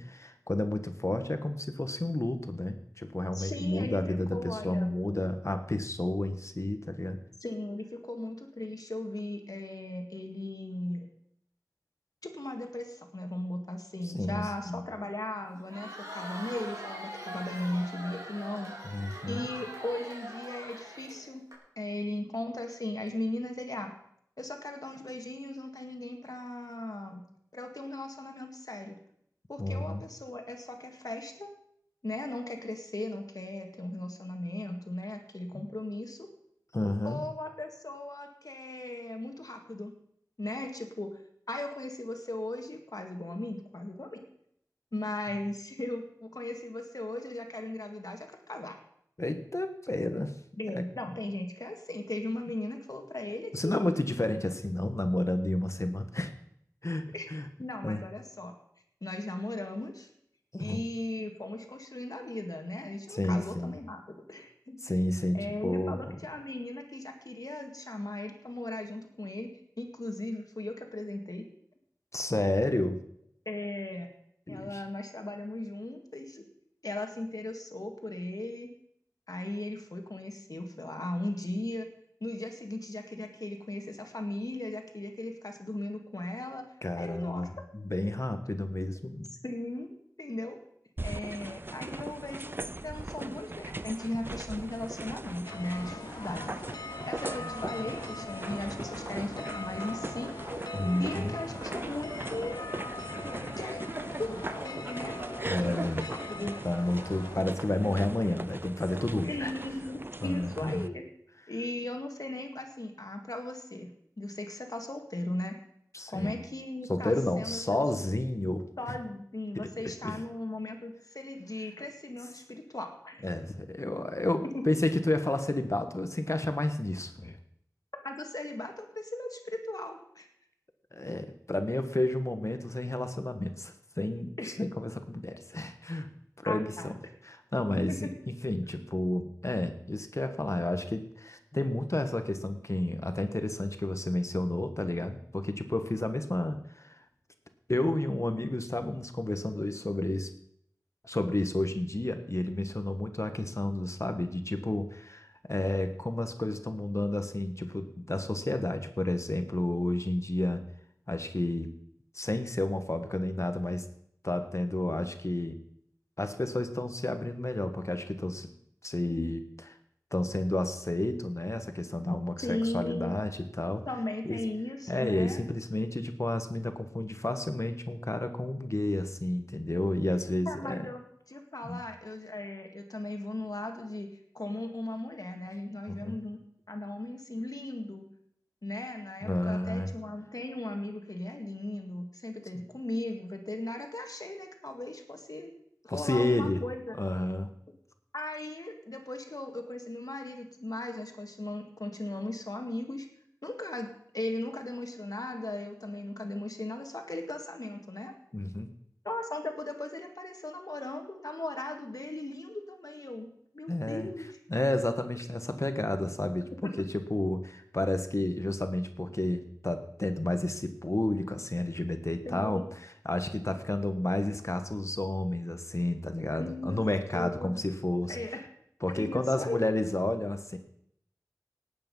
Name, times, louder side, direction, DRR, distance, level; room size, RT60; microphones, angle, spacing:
voice 1, 0.0-7.2 14.0-14.9 18.8-19.5 29.6-30.0 36.7-37.2 49.2-50.9 53.5-56.3 56.8-57.5 57.8-58.0 60.5-60.8 63.1-63.7 64.8-66.1 72.1-73.0 74.5-74.8 86.8-89.3 100.7-101.3 105.5-106.1 106.6-109.5 110.2-110.9 115.9-116.4 116.9-119.0 120.0-120.2 123.2-127.4 130.9-136.1 136.4-136.9 137.2-138.1 138.4-147.0 147.7-150.3 151.0-160.6 161.1-161.7 162.1-163.8 164.2-165.6 166.2-168.5 168.8-169.4 170.1-173.8 174.2-174.4 174.9-180.9 181.6-181.8 185.9-186.2 189.2-189.9 192.5-192.6 195.9-196.6 197.0-197.5 208.3-208.7 213.7-214.1 214.5-228.2 228.8-230.6, left 1 dB, 50° left, 8 dB, 1.4 m, -31 dB
voice 2, 3.3-4.9 7.4-11.1 12.2-18.7 19.3-21.4 21.8-23.9 24.4-27.2 27.5-29.0 29.5-31.5 32.0-36.3 37.0-39.9 40.4-41.2 41.5-44.2 44.9-48.8 50.6-53.9 57.1-57.3 57.6-58.5 59.0-60.1 60.6-64.8 65.3-71.5 73.5-74.1 74.5-76.5 76.8-78.7 79.3-81.9 82.2-86.6 87.0-87.5 89.4-90.6 91.0-92.6 92.8-100.3 101.0-102.7 103.6-103.9 104.2-105.1 105.4-106.5 109.2-111.0 111.5-115.6 116.1-117.8 118.8-123.3 124.5-124.6 128.0-130.3 134.4-134.5 136.5-136.9 137.9-138.1 169.1-169.3 172.4-173.1 173.9-175.4 180.5-181.0 181.3-186.4 186.7-188.0 188.6-195.5 195.8-197.0 198.1-203.1 203.4-208.1 209.0-213.3 213.5-214.4 216.6-216.7 222.2-222.7 226.3-226.8 227.1-227.7 228.1-228.3 229.0-229.6, left 1 dB, 70° left, 4 dB, 2.0 m, -37 dB
Crowd, 15.5-21.5, right 1 dB, 60° right, 4.6 m, -42 dB
sound 1, 91.0-110.9, right 2 dB, 35° right, 0.6 m, -39 dB
sound 2, 95.4-107.4, left 3 dB, 90° left, 0.7 m, -42 dB
18.5 x 8.8 x 5.5 m, 0.72 s
wide cardioid pair, 45°, 6 cm